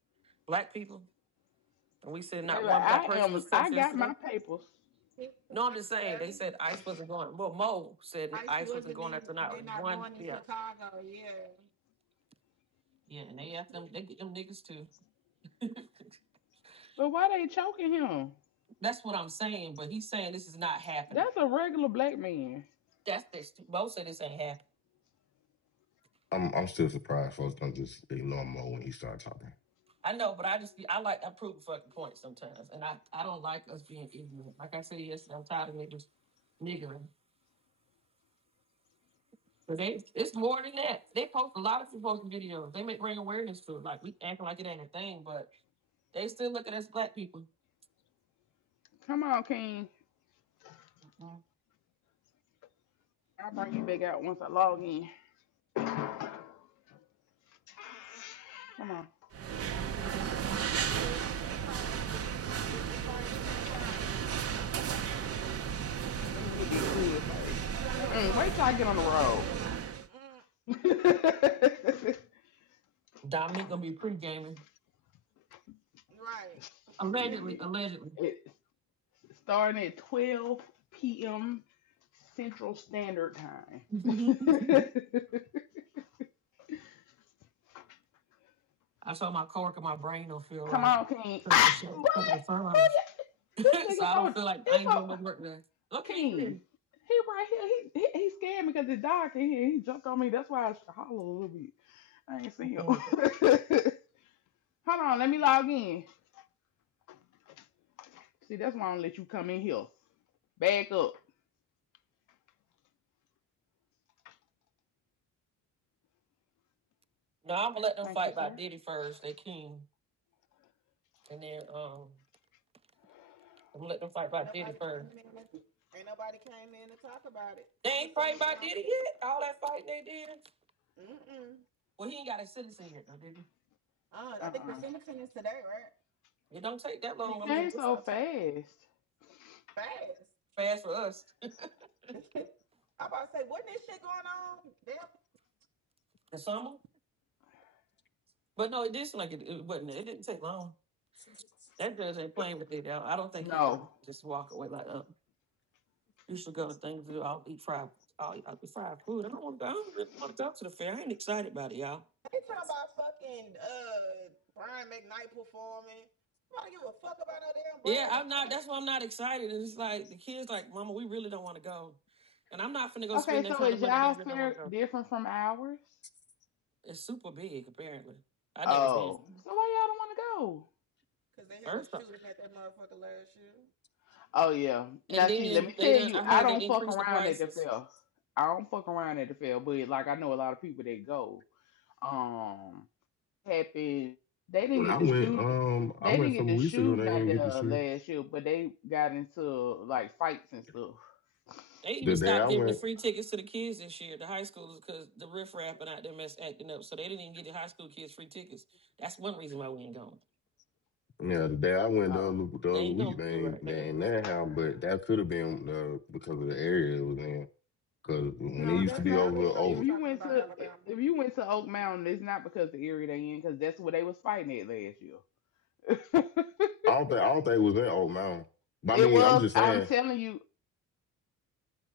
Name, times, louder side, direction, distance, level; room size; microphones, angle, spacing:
voice 1, 0.5-1.1 2.0-4.1 5.5-10.4 13.1-14.9 15.6-16.2 16.6-17.0 18.8-21.2 23.1-24.6 30.0-36.0 36.6-37.1 39.7-45.5 46.1-47.5 51.2-51.4 73.2-74.6 77.0-78.2 83.9-84.8 89.0-90.9 91.5-92.9 93.6-95.6 95.9-96.6 102.6-103.0 117.4-119.9 121.3-122.2 123.7-125.1 127.8-130.4 132.0-133.4 136.5-138.0 140.6-141.7 142.0-142.2 146.3-146.8 148.6-150.7 151.3-151.4 151.8-153.8 154.1-155.1 156.3-157.9 158.2-162.0 167.8-171.9 172.2-174.7 176.8-178.2 178.6-179.1 181.7-182.0 185.1-187.5 201.8-208.6 209.0-210.2 212.7-214.0, right 4 dB, 20° right, 0.6 m, -37 dB
voice 2, 2.5-4.6 17.0-18.3 21.1-22.6 49.1-49.9 50.6-50.8 53.4-55.2 55.8-56.6 57.8-59.1 63.7-63.8 66.2-69.7 70.7-72.2 77.2-77.6 78.2-78.4 79.5-81.6 82.4-86.0 86.7-86.9 87.7-87.8 90.7-92.4 92.7-93.0 93.6-94.3 94.7-95.1 96.1-96.5 97.1-101.7 102.3-104.0 104.9-106.0 108.0-108.2 108.5-109.9 110.6-111.2 118.0-118.1 118.4-118.5 123.1-123.4 134.4-134.8 137.3-138.6 139.4-139.6 153.4-153.9 160.2-160.3 173.1-175.8 178.7-179.2 179.5-180.6 184.2-187.9 188.4-191.4 192.0-192.8 193.5-194.1 194.5-195.4 196.0-201.1 201.5-201.8 212.1-212.3 214.2-214.3 218.6-225.2 225.8-227.0 228.9-230.5, left 13 dB, 80° left, 0.5 m, -30 dB
voice 3, 5.2-6.4 8.3-11.7 13.4-13.8 60.6-64.1 70.1-70.4 76.1-77.0 77.3-77.6 124.3-125.6 125.9-128.7 131.0-131.6 134.1-135.9 139.8-140.2 142.1-142.5 143.0-145.1 162.3-166.1 166.5-168.6 181.4-183.7 218.6-220.8, right 4 dB, 80° right, 0.9 m, -43 dB
voice 4, 26.3-29.5 194.7-197.8 202.0-202.8 211.2-217.5 218.0-219.8 226.9-228.4 228.8-229.9, left 6 dB, 35° left, 0.6 m, -30 dB
sound 1, 59.3-70.1, right 8 dB, 50° right, 0.7 m, -34 dB
11.5 x 7.5 x 5.8 m
cardioid pair, 90°, 30 cm